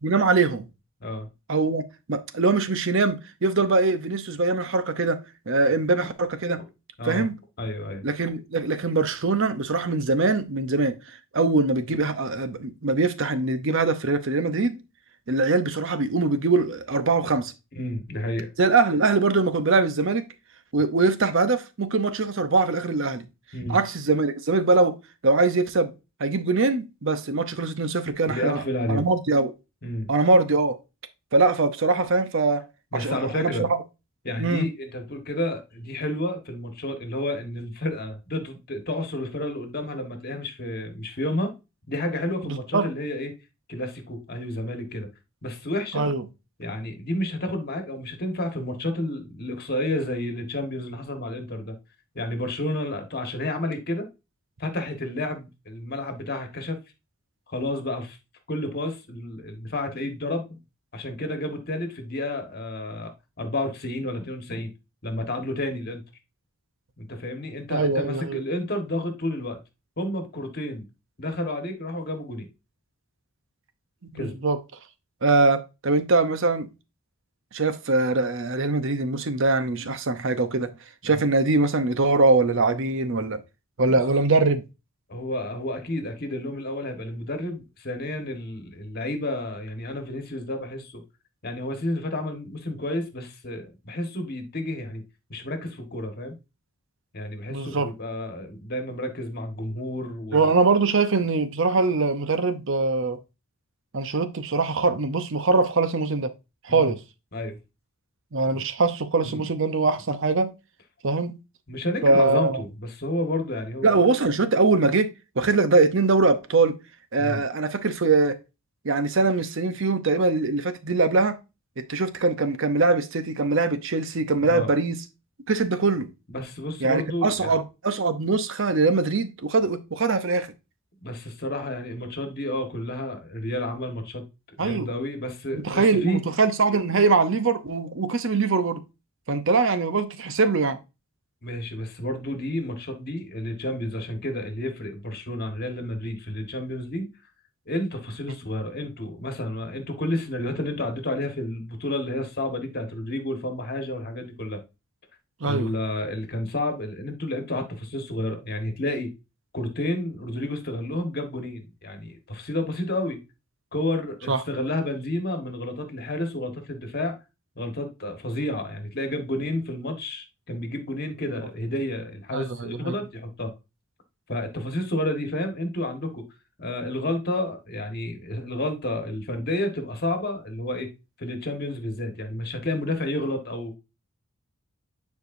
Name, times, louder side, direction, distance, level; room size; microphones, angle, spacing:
voice 1, 0.0-0.7 1.5-1.8 2.1-5.2 5.5-6.6 7.0-7.4 8.0-11.0 11.3-14.8 15.3-17.5 18.6-20.3 20.7-23.3 23.7-24.9 25.2-25.9 26.2-28.6 28.9-29.5 30.1-30.8 31.3-32.6 32.9-33.8 34.4-34.7 42.5-42.9 45.9-46.2 67.7-68.4 74.1-74.6 75.2-76.7 77.5-80.7 81.0-83.4 83.8-84.6 97.5-97.9 100.3-103.2 103.9-106.3 106.6-107.0 108.3-110.5 111.0-111.3 112.0-112.6 113.8-116.7 117.1-118.4 118.8-121.4 121.8-125.0 125.5-126.1 126.8-130.5 134.6-134.9 135.5-138.8 139.3-140.8 155.4-155.7 164.3-164.4 172.3-172.9, right 3 dB, 60° right, 0.8 m, -22 dB
voice 2, 7.6-8.0 17.7-18.5 23.5-23.8 28.3-29.0 29.8-30.1 32.9-33.7 34.2-41.5 41.9-43.3 43.7-45.1 45.4-46.1 46.6-51.7 52.1-54.1 54.6-56.8 57.5-58.2 58.5-60.6 60.9-63.1 63.4-64.7 65.0-66.0 67.0-69.6 70.0-70.8 71.2-72.5 74.1-74.4 81.0-81.2 83.9-84.0 85.1-91.0 91.4-95.0 95.3-96.3 97.1-100.5 106.7-106.9 107.3-107.6 108.5-108.6 109.2-109.4 111.7-114.0 117.2-117.4 124.4-124.7 126.3-127.5 131.0-134.2 134.6-136.2 141.4-147.1 147.7-154.6 155.4-159.1 159.5-163.2 163.7-167.1 167.6-173.5 174.3-176.2 176.6-180.9 181.2-183.8, left 1 dB, 45° left, 1.4 m, -30 dB
9.5 x 4.7 x 2.6 m
head